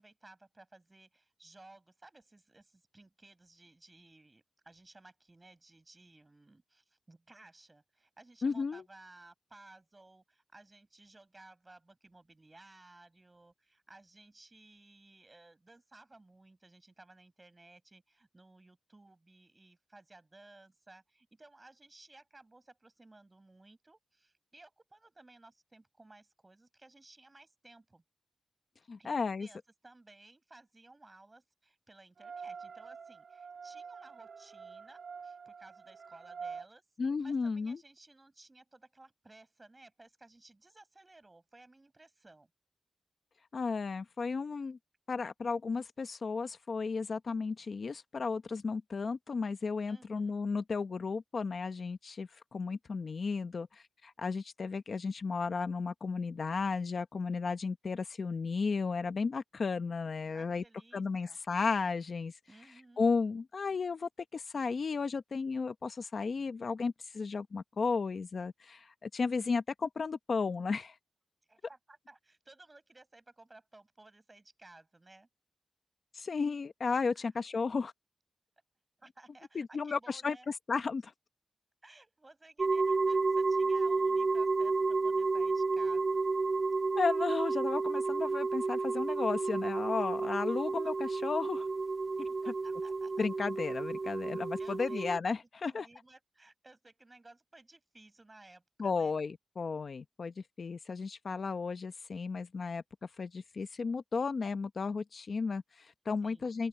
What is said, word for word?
aproveitava para fazer jogos, sabe esses esses brinquedos de de a gente chama aqui, né, de de, hum, de caixa? A gente Uhum. montava puzzle, a gente jogava Banco Imobiliário, a gente, hã, dançava muito, a gente entrava na internet, no YouTube e fazia dança. Então a gente acabou se aproximando muito e ocupando também o nosso tempo com mais coisas, porque a gente tinha mais tempo. E as É, isso crianças também faziam aulas pela internet. Então, assim, tinha uma rotina, por causa da escola delas, mas também a Uhum. gente não tinha toda aquela pressa, né, parece que a gente desacelerou, foi a minha impressão. É, foi um para para algumas pessoas foi exatamente isso, para outras não tanto, mas eu entro Uhum. no no teu grupo, né, a gente ficou muito unido, a gente teve aqui a gente mora numa comunidade, a comunidade inteira se uniu, era bem bacana, né, Ah, que aí trocando delícia. mensagens, Uhum. um: "Ai, eu vou ter que sair, hoje eu tenho eu posso sair? Alguém precisa de alguma coisa?". Eu tinha vizinha até comprando pão, né. Todo mundo queria sair para comprar pão, para poder sair de casa, né. Sim. Ah, eu tinha cachorro. Ai, Pedi o que meu bom, cachorro né. emprestado. Você queria você você tinha o livre acesso para poder sair de casa. É, não, já estava começando a ver pensar em fazer um negócio, né, "Ó, aluga o meu cachorro". Brincadeira, brincadeira, mas Eu sei poderia, né. que mas eu sei que o negócio foi difícil na época, né. Foi, foi, foi difícil. A gente fala hoje assim, mas na época foi difícil e mudou, né, mudou a rotina. Então muita Sim. gente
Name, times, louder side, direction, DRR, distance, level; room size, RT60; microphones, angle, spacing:
voice 1, 0.0-28.0 29.0-36.8 37.2-42.5 44.5-44.7 49.9-50.3 60.3-61.4 62.5-63.1 71.5-75.3 77.1-77.3 79.0-80.5 81.8-86.0 90.7-90.8 92.3-93.3 94.6-95.0 95.6-99.1 106.2-106.5, right 2 dB, 25° right, 6.4 m, -58 dB
voice 2, 8.4-8.8 28.9-29.5 37.0-37.8 43.5-44.8 45.1-60.6 60.9-62.3 63.0-71.0 76.1-77.9 79.5-80.4 80.7-81.1 86.9-91.6 92.2-92.3 93.2-95.9 98.8-102.8 103.2-106.7, left 4 dB, 60° left, 0.9 m, -34 dB
sound 1, 32.2-36.7, right 6 dB, 80° right, 2.7 m, -46 dB
sound 2, 82.6-95.2, right 3 dB, 45° right, 0.7 m, -31 dB
open air
wide cardioid pair, 110°, 0 cm